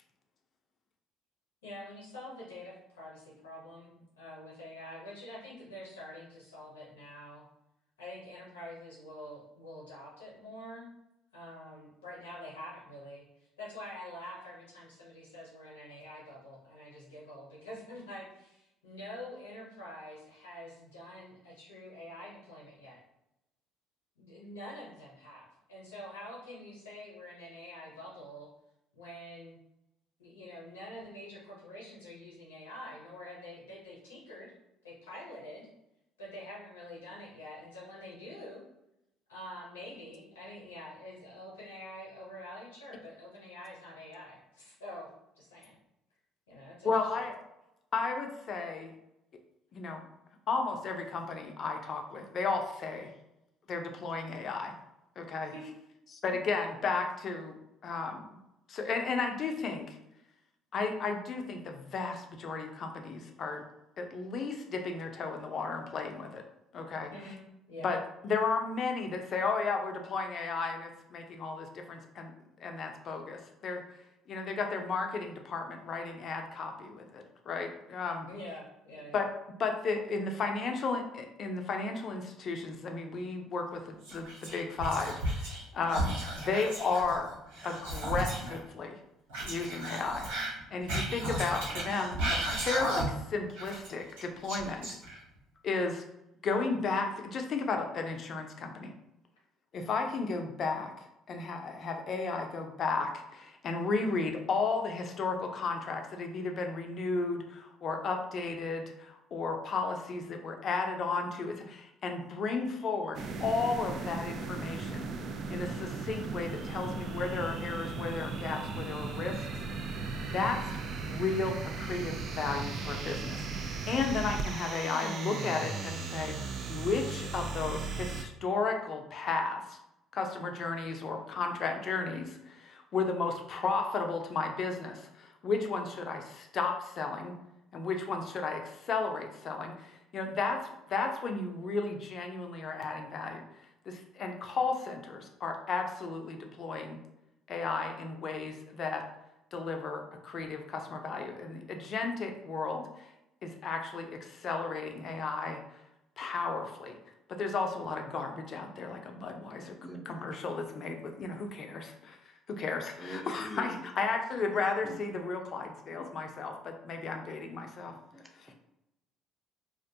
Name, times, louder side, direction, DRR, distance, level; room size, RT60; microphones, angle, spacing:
voice 1, 1.6-7.4 8.0-10.9 11.3-23.0 24.2-28.5 28.9-29.6 30.2-34.5 34.8-35.7 36.2-38.6 39.3-45.1 45.4-45.8 46.5-47.1 55.4-55.6 67.1-67.4 67.7-67.9 78.3-79.2, left 1 dB, 85° left, -4 dB, 0.7 m, -46 dB
voice 2, 46.8-47.4 47.9-48.9 49.7-50.0 50.5-53.1 53.7-54.7 55.2-55.5 56.1-57.6 57.8-58.2 58.7-60.0 60.7-63.6 64.0-66.4 66.7-67.1 67.8-68.0 68.2-72.3 72.6-73.8 74.3-78.3 79.1-79.3 79.6-87.3 87.6-89.0 89.4-90.3 90.7-94.9 95.6-96.0 96.4-98.9 99.7-100.9 101.3-115.1 115.5-119.5 120.3-129.8 130.1-137.3 137.7-143.4 143.9-147.0 147.5-149.0 149.5-152.8 153.4-155.6 156.2-157.0 157.3-159.8 160.1-162.2 162.5-167.9 168.4-168.5, left 4 dB, 50° left, 4 dB, 0.4 m, -34 dB
Whispering, 84.0-85.6 85.9-88.6 89.3-93.3 93.6-95.4, right 1 dB, 80° right, 0.8 m, -34 dB
sound 1, 113.1-128.2, right 4 dB, 55° right, 0.3 m, -37 dB
voice 3, 159.6-160.0 163.0-163.8 164.8-165.0 168.1-168.3, equal, ahead, 1 dB, 0.6 m, -43 dB
2.4 x 2.1 x 2.7 m, 0.86 s
hypercardioid pair, 60°, 0 cm